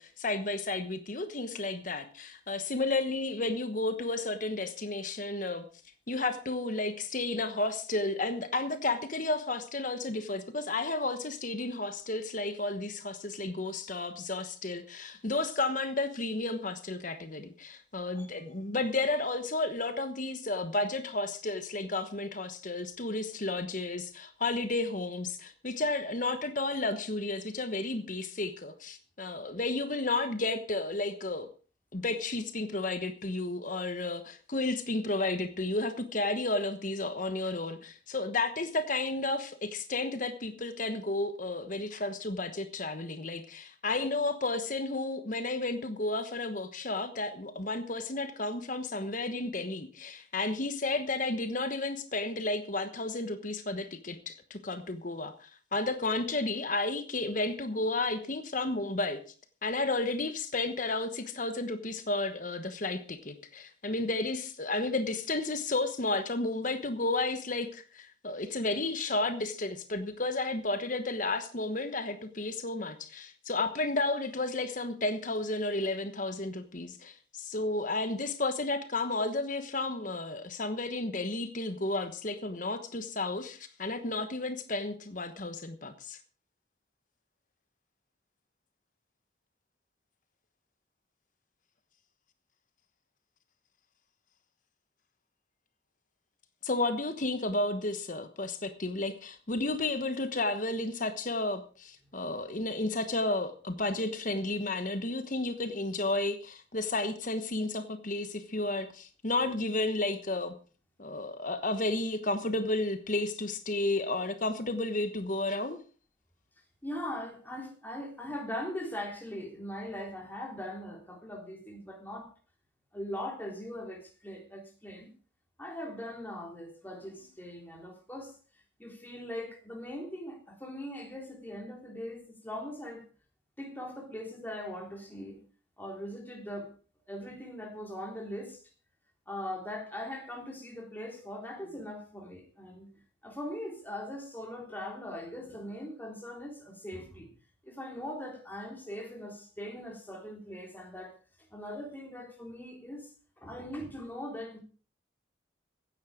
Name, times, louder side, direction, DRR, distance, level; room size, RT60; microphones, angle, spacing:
voice 1, 0.0-5.6 6.1-31.5 31.9-59.2 59.6-86.2 96.6-110.5 111.0-115.8, left 2 dB, 40° left, 9 dB, 1.1 m, -32 dB
voice 2, 116.8-122.3 122.9-125.1 125.6-128.3 128.8-133.0 133.6-135.4 135.8-136.7 137.1-138.6 139.3-142.9 143.2-147.3 147.6-151.1 151.5-153.1 153.4-154.6, left 1 dB, 10° left, 1 dB, 3.6 m, -40 dB
16.0 x 9.8 x 5.0 m, 0.38 s
head